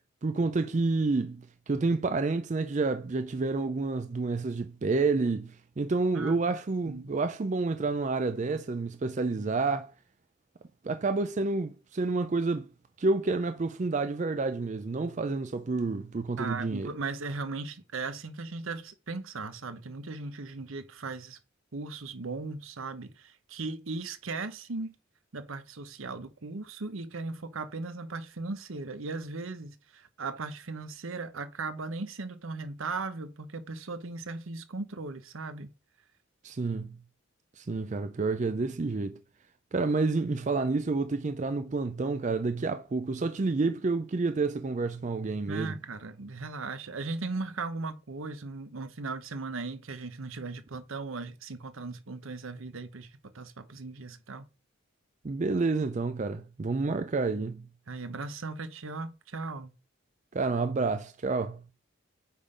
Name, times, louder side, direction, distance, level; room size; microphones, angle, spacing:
voice 1, 0.2-9.9 10.8-12.7 13.0-16.9 36.4-37.0 37.6-39.2 39.7-45.7 55.2-57.7 60.3-61.6, right 3 dB, 35° right, 0.4 m, -29 dB
voice 2, 6.1-6.5 6.9-7.1 16.4-21.4 21.7-24.9 25.3-35.7 45.5-54.4 57.9-59.7, right 3 dB, 75° right, 0.9 m, -37 dB
8.1 x 3.8 x 5.0 m
head